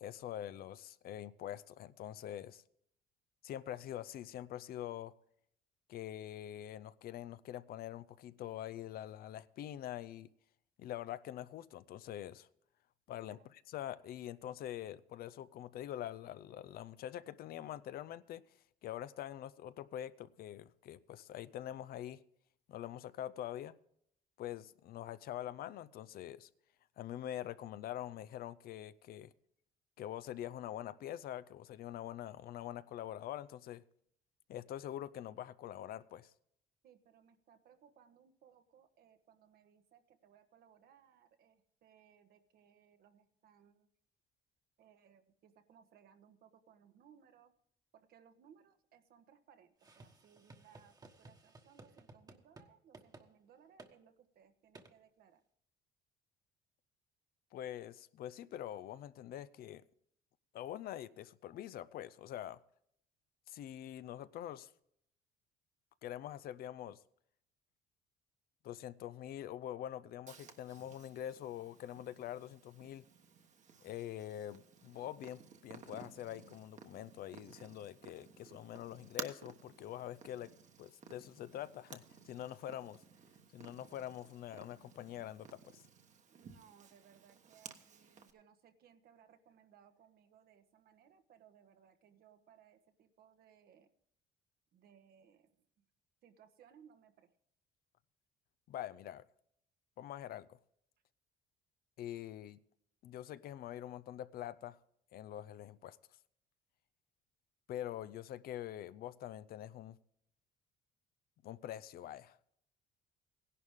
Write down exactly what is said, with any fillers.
eso de los eh, impuestos. Entonces, siempre ha sido así, siempre ha sido que nos quieren, nos quieren poner un poquito ahí la, la, la espina y, y la verdad que no es justo. Entonces, para la empresa, y entonces, por eso, como te digo, la, la, la, la muchacha que teníamos anteriormente, que ahora está en nuestro otro proyecto, que, que pues ahí tenemos ahí, no lo hemos sacado todavía, pues nos echaba la mano. Entonces, a mí me recomendaron, me dijeron que, que, que vos serías una buena pieza, que vos serías una buena, una buena colaboradora. Entonces, estoy seguro que nos vas a colaborar, pues. Sí, pero me está preocupando un poco eh, cuando me dices que te voy a colaborar, este, de que los están eh, quizás como fregando un poco con los números, porque los números eh, son transparentes. O sea, si la facturación son doscientos mil dólares, doscientos mil dólares es lo que ustedes tienen que declarar. Pues, pues sí, pero vos me entendés que a vos nadie te supervisa, pues. O sea, si nosotros queremos hacer, digamos, doscientos mil, o bu- bueno, que digamos que tenemos un ingreso, queremos declarar doscientos mil, eh, vos bien, bien puedes hacer ahí como un documento ahí diciendo de que, que son menos los ingresos, porque vos sabés que la- pues, de eso se trata. Si no, no fuéramos, si no, no fuéramos una, una compañía grandota, pues. No, de verdad que yo no sé quién te habrá recomendado conmigo de esa manera, pero de verdad que yo para ese tipo de, de situaciones no me presto. Vaya, mira, vamos a hacer algo. Y yo sé que se me va a ir un montón de plata en los, en los impuestos, pero yo sé que vos también tenés un, un precio, vaya.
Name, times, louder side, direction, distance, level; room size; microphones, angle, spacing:
voice 1, 0.0-2.6 3.4-5.1 5.9-10.3 10.8-12.5 13.1-13.4 13.7-18.4 18.8-22.2 22.7-23.7 24.4-26.5 27.0-29.3 30.0-33.8 34.5-36.3 57.5-59.8 60.5-62.6 63.5-64.7 66.0-67.0 68.6-73.0 73.8-80.5 80.8-83.0 83.5-85.8 98.7-99.2 100.0-100.6 102.0-102.6 103.0-104.8 105.1-106.0 107.7-110.0 111.4-112.4, left 12 dB, 65° left, 0.6 m, -45 dB
voice 2, 36.8-43.9 44.8-47.5 47.9-55.4 86.3-93.9 94.7-95.8 96.2-97.3, right 8 dB, 65° right, 1.2 m, -65 dB
sound 1, 49.8-52.7 52.9-53.3 53.8-53.9 54.7-54.9, right 2 dB, 20° right, 1.3 m, -57 dB
Purr, 70.3-88.3, right 6 dB, 45° right, 1.3 m, -55 dB
16.0 x 11.0 x 3.6 m
cardioid pair, 110°, 17 cm